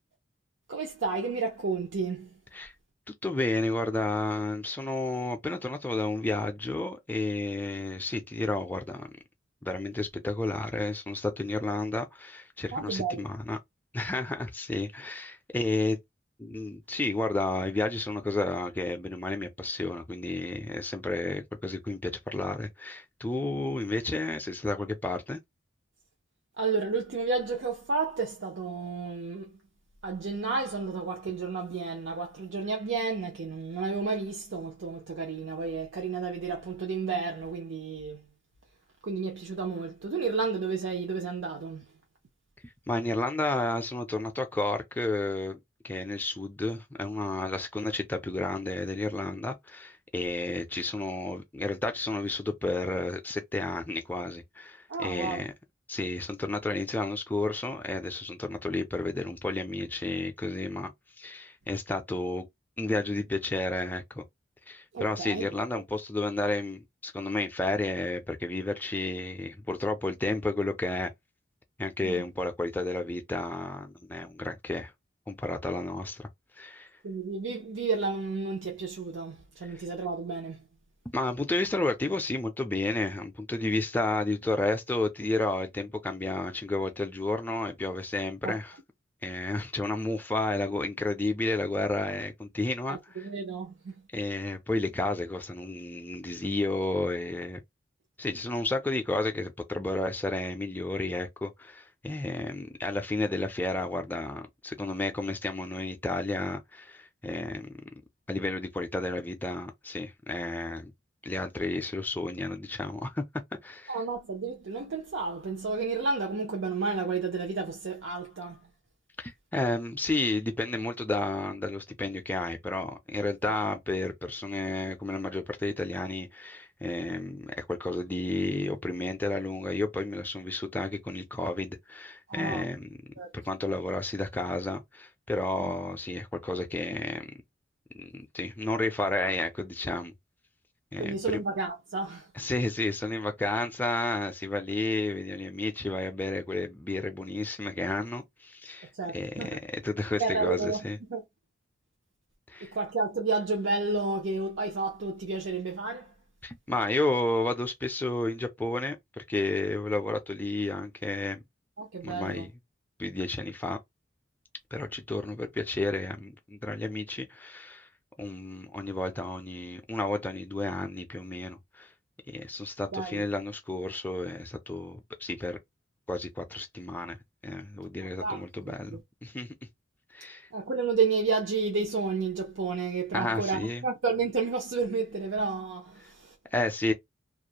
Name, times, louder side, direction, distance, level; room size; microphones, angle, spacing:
voice 1, 0.7-2.3 12.7-13.2 26.6-29.5 30.0-38.3 39.0-41.9 54.9-55.5 64.9-65.5 72.0-72.2 77.0-80.6 88.4-88.6 92.9-94.0 113.9-118.6 123.4-123.6 132.3-132.7 133.2-133.3 135.6-135.7 141.0-142.3 148.9-149.6 150.2-150.8 151.1-151.2 152.6-156.1 161.8-162.5 172.9-173.2 178.2-179.0 180.5-186.3, right 4 dB, 90° right, 0.6 m, -31 dB
voice 2, 3.1-9.1 9.6-13.6 13.9-16.0 16.4-25.4 42.9-45.6 45.8-55.5 55.9-62.5 62.8-64.2 64.7-71.1 71.8-74.9 75.3-76.3 76.6-76.9 81.1-88.7 89.2-93.3 94.1-97.6 98.2-108.0 108.3-110.9 111.2-113.2 113.6-114.0 119.2-137.4 137.9-140.1 140.9-141.4 142.4-151.0 152.5-152.7 156.4-161.4 162.0-162.5 163.0-163.8 164.7-167.9 168.2-171.9 172.3-175.6 176.1-177.2 177.4-179.5 180.1-180.5 183.1-183.8 186.5-186.9, left 2 dB, 10° left, 0.3 m, -32 dB
2.4 x 2.0 x 2.8 m
head